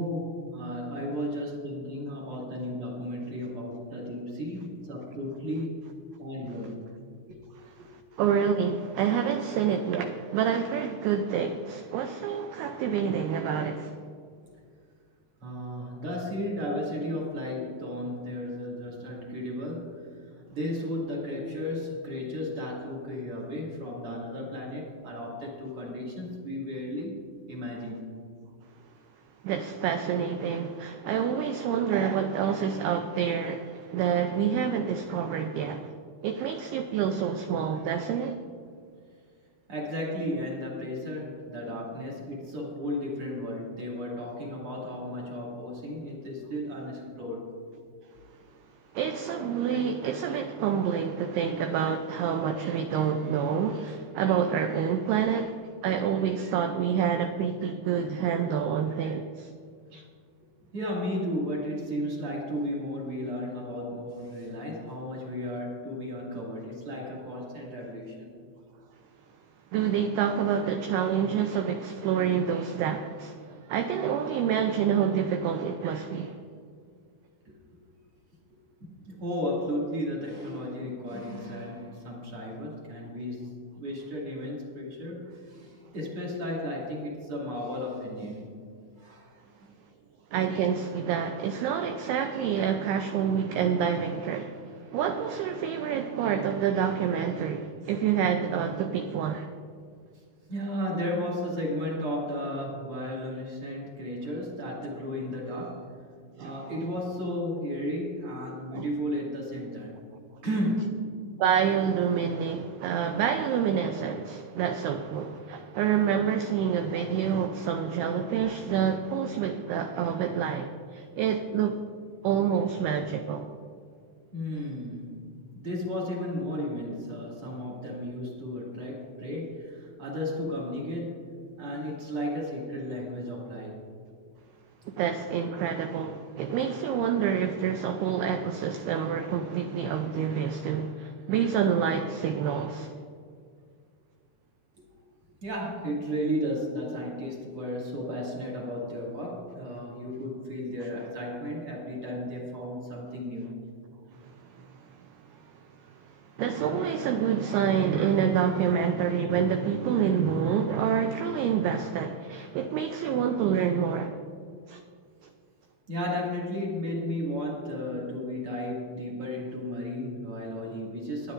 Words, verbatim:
Uh, I was just thinking about the new documentary about the deep sea. It's absolutely mind-blowing. Oh, really? I haven't seen it yet, but I've heard good things. What's so captivating about it? Uh, the sheer diversity of life on there's uh, just incredible. They showed the creatures, creatures that look uh, away from the another planet, adapted to conditions we barely imagine. That's fascinating. I always wonder what else is out there that we haven't discovered yet. It makes you feel so small, doesn't it? Exactly, and the pressure, the darkness, it's a whole different world. They were talking about how much of ocean it is still unexplored. It's a bli- it's a bit humbling to think about how much we don't know about our own planet. I always thought we had a pretty good handle on things. Yeah, me too, but it seems like to be more we learn about more realize how much we are to be uncovered. It's like a constant revelation. Do they talk about the challenges of exploring those depths? I can only imagine how difficult it must be. Oh, absolutely, the technology requirements and some tribals can be s- wasted immense pressure. Specialized lighting, it's a marvel of engineering. I can see that. It's not exactly a casual weekend diving trip. What was your favorite part of the documentary, if you had uh, to pick one? Yeah, there was a segment of the bioluminescent creatures that glow in the dark. Uh, it was so eerie and beautiful at the same time. Biolumine, uh, bioluminescence. That's so cool. I remember seeing a video of some jellyfish that pulse with, the, uh, with light. It looked almost magical. Hmm. This was even more immense. Uh, some of them used to attract prey, others to communicate, and it's like a secret language of life. That's incredible. It makes you wonder if there's a whole ecosystem we're completely oblivious to, based on light signals. Yeah, it really does. The scientists were so passionate about their work. Uh, you could feel their excitement every time they found something new. That's always a good sign in a documentary when the people involved are truly invested. It makes you want to learn more. Yeah, definitely, it made me want uh, to be dive deeper into marine biology, which is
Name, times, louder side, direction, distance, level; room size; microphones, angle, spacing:
voice 1, 0.0-5.8 6.2-6.8 7.3-7.4 7.8-7.9 15.4-20.2 20.5-27.2 27.5-28.1 39.7-47.5 60.7-68.3 77.5-77.6 78.8-88.5 89.0-89.3 100.5-105.9 106.4-110.0 110.4-111.0 124.3-133.8 144.8-144.9 145.4-153.6 165.9-171.3, left 1 dB, 40° right, 2.3 m, -34 dB
voice 2, 8.2-14.0 29.4-35.9 36.2-38.4 48.9-59.5 59.9-60.0 69.7-76.4 90.3-99.5 106.4-106.6 108.7-108.9 111.4-121.8 122.2-123.5 135.0-142.9 154.6-154.7 156.4-164.2 164.7-164.8, right 8 dB, 85° right, 2.3 m, -27 dB
22.5 x 9.7 x 2.6 m
omnidirectional pair, 5.2 m